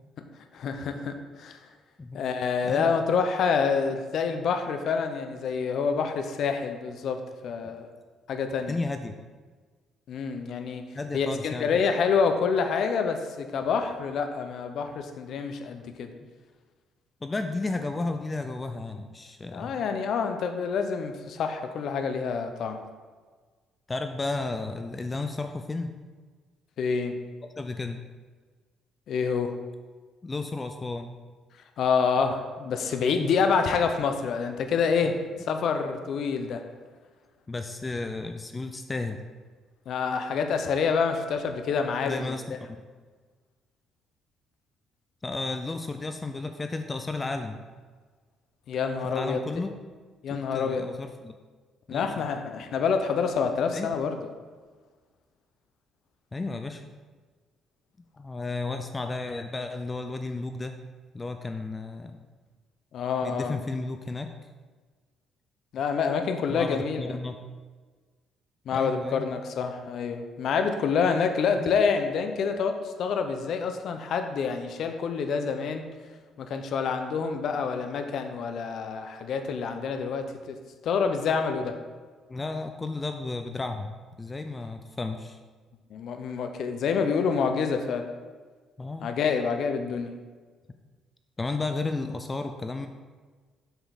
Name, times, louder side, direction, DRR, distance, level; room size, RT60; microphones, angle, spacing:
voice 1, 0.5-1.6 2.1-7.9 8.3-8.8 10.1-10.8 11.1-16.1 19.5-22.8 26.8-27.2 29.1-29.5 31.8-35.1 35.5-36.6 39.9-42.2 48.7-49.4 50.2-50.9 51.9-54.2 62.9-63.5 65.7-67.2 68.7-75.8 76.4-80.6 80.8-81.8 85.9-88.1 89.0-90.1, left 5 dB, 55° left, 6 dB, 0.7 m, -27 dB
voice 2, 2.0-2.3 2.6-2.9 8.7-9.1 10.9-11.9 17.2-19.8 23.9-25.9 27.6-28.0 30.2-31.1 35.0-35.2 37.5-39.2 42.0-42.8 45.2-47.6 49.0-49.7 50.3-51.3 51.9-52.2 53.7-53.9 56.3-56.8 58.2-60.8 61.1-62.2 63.2-64.3 66.5-67.4 68.7-69.3 71.6-71.7 82.3-85.4 88.8-89.1 91.4-92.9, left 3 dB, 15° left, 7 dB, 0.4 m, -33 dB
8.0 x 6.9 x 4.0 m, 1.4 s
cardioid pair, 145°, 0 cm